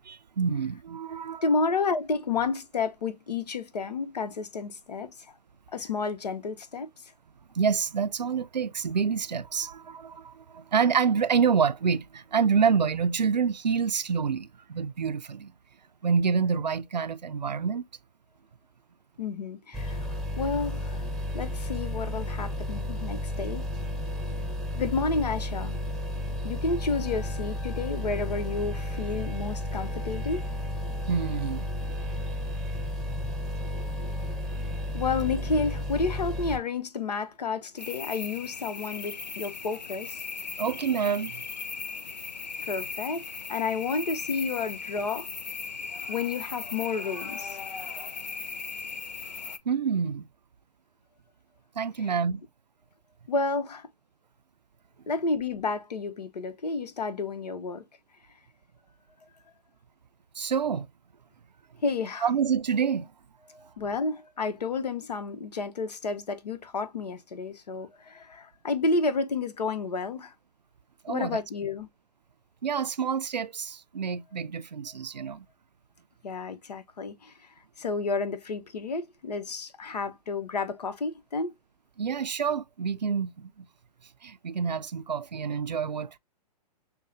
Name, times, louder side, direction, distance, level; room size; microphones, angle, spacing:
voice 1, 0.1-1.5 7.5-15.5 16.0-17.8 31.1-31.7 40.6-41.4 49.7-50.2 51.8-52.4 60.4-60.9 62.2-63.1 71.0-71.4 72.6-75.4 82.0-83.7 84.2-86.2, right 6 dB, 85° right, 0.5 m, -27 dB
voice 2, 1.4-5.3 5.7-6.9 19.2-21.1 21.3-23.7 24.8-25.8 26.4-30.5 34.9-40.2 42.6-43.2 43.5-45.3 46.1-47.6 53.3-53.9 55.1-57.8 61.8-62.3 63.5-70.3 71.1-71.9 76.2-77.3 77.8-81.5, left 4 dB, 75° left, 1.0 m, -31 dB
sound 1, 19.7-36.6, left 1 dB, ahead, 1.0 m, -32 dB
Wind instrument woodwind instrument, 26.6-32.5, left 2 dB, 45° left, 2.2 m, -51 dB
sound 2, 37.8-49.6, left 4 dB, 90° left, 0.6 m, -38 dB
6.6 x 2.2 x 2.6 m
figure-of-eight pair, 120°, 21 cm